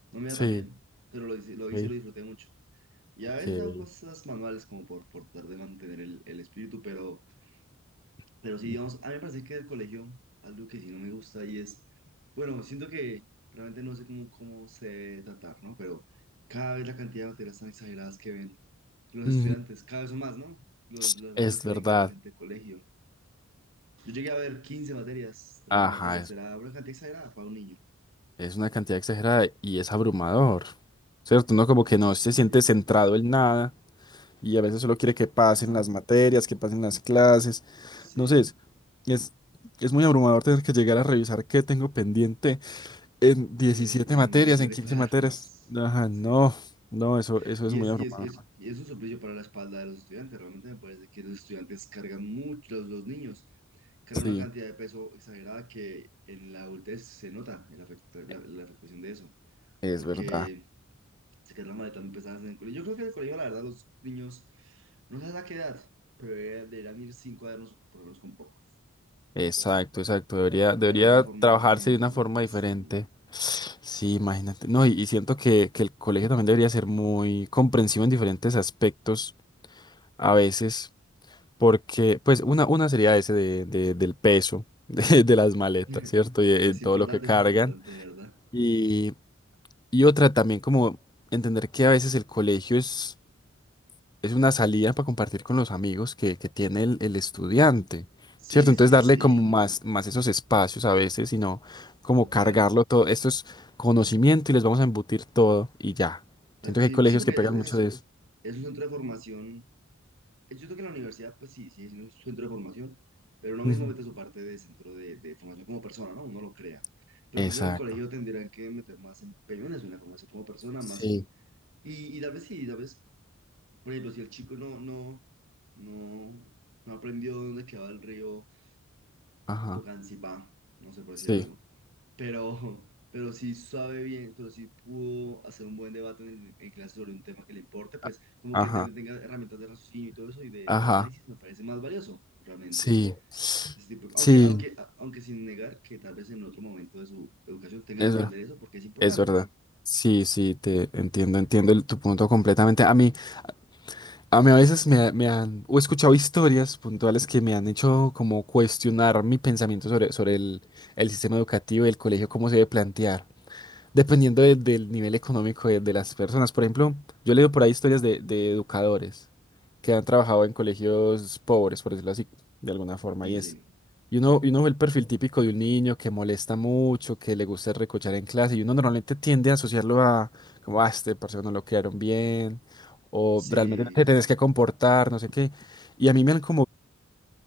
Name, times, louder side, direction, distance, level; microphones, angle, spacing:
voice 1, 0.1-0.8 1.1-2.5 3.2-7.2 8.4-11.8 12.4-13.3 13.5-16.0 16.5-18.6 19.1-20.6 20.9-22.8 24.0-27.8 31.9-32.1 32.5-32.7 35.5-35.9 38.0-38.5 43.6-45.4 46.2-46.4 47.4-53.4 54.1-59.3 60.0-60.6 61.5-65.9 66.2-68.5 69.4-69.7 70.8-72.3 72.7-73.0 85.9-86.2 86.7-88.4 98.4-99.5 102.2-102.6 106.6-107.8 108.4-109.7 110.5-113.0 113.4-121.1 121.8-123.0 123.9-125.2 125.8-126.5 126.9-128.4 129.7-130.5 130.8-131.6 132.2-132.9 133.1-142.9 143.8-149.4 173.2-173.7 183.4-184.2, right 2 dB, 65° right, 5.4 m, -39 dB
voice 2, 21.0-22.1 25.7-26.2 28.4-30.7 31.3-33.7 34.4-38.5 39.1-39.3 39.8-45.4 45.7-46.6 46.9-48.0 54.2-54.4 59.8-60.5 69.4-73.1 73.3-79.3 80.2-80.9 81.6-84.6 84.9-85.9 86.1-87.7 88.5-89.1 89.9-91.0 91.3-93.1 94.2-98.0 98.5-106.2 106.7-107.9 113.6-113.8 117.4-117.8 121.0-121.2 129.5-129.8 131.3-131.4 138.5-138.9 140.7-141.1 142.7-143.7 144.2-144.6 148.0-148.3 149.0-149.4 149.9-153.5 153.9-160.6 161.0-163.2 163.5-169.1 169.8-172.2 172.6-173.5 174.1-180.3 180.6-185.5 186.0-186.7, left 1 dB, 20° left, 1.3 m, -23 dB
head